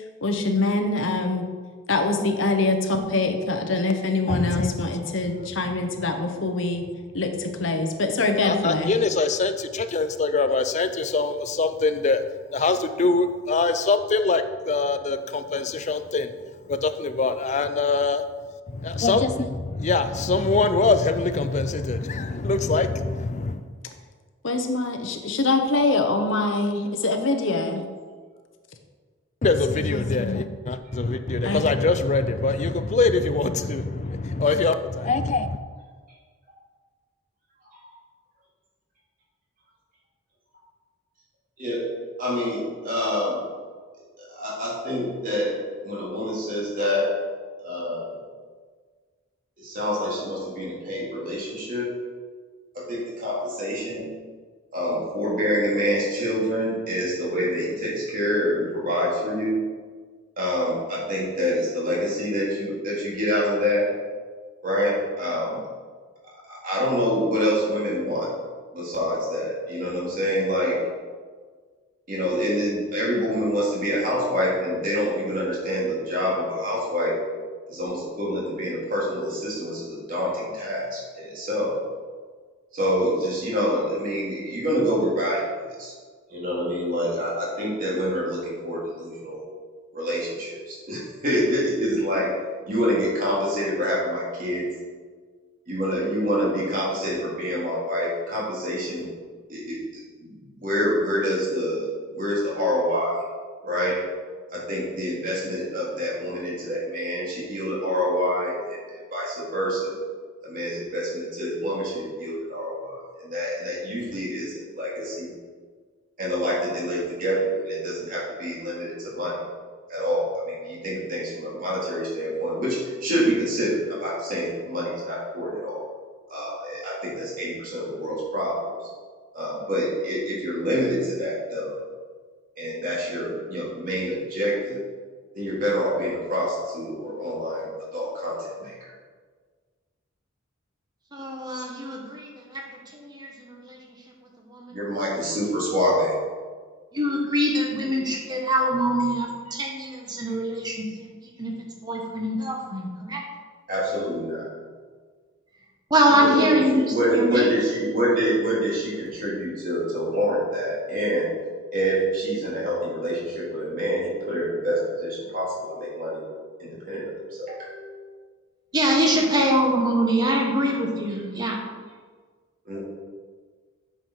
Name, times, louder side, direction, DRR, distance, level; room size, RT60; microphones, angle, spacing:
voice 1, 0.2-1.5 1.9-6.8 7.1-8.9 24.4-27.8 29.7-30.4 31.4-31.6, left 3 dB, 70° left, 6 dB, 1.0 m, -24 dB
voice 2, 4.3-5.1 8.4-12.2 12.5-16.3 16.7-18.3 18.7-23.6 29.4-35.6, left 3 dB, 35° left, 11 dB, 0.5 m, -23 dB
voice 3, 42.2-43.4 44.2-45.6 45.8-47.2 47.6-48.2 49.6-51.9 52.7-54.1 54.7-59.6 60.4-63.9 64.6-65.6 66.5-68.3 68.7-70.8 72.1-77.2 77.7-81.8 82.7-85.9 86.3-89.5 89.9-92.3 92.6-94.7 95.7-99.1 99.5-103.2 103.6-104.0 104.5-108.8 109.1-110.0 110.4-115.3 116.2-119.4 119.9-125.8 126.3-128.7 129.3-131.8 132.6-134.8 135.3-138.9 144.7-146.1 153.7-154.5 156.1-161.3 161.7-166.2 166.6-168.1 172.6-172.8, equal, 45° right, -5 dB, 3.0 m, -26 dB
voice 4, 141.1-142.6 142.9-143.8 144.5-144.8 146.9-151.5 151.8-153.2 155.9-157.5 168.7-171.6, equal, 20° right, 0 dB, 1.5 m, -24 dB
9.1 x 7.1 x 4.7 m, 1.5 s
head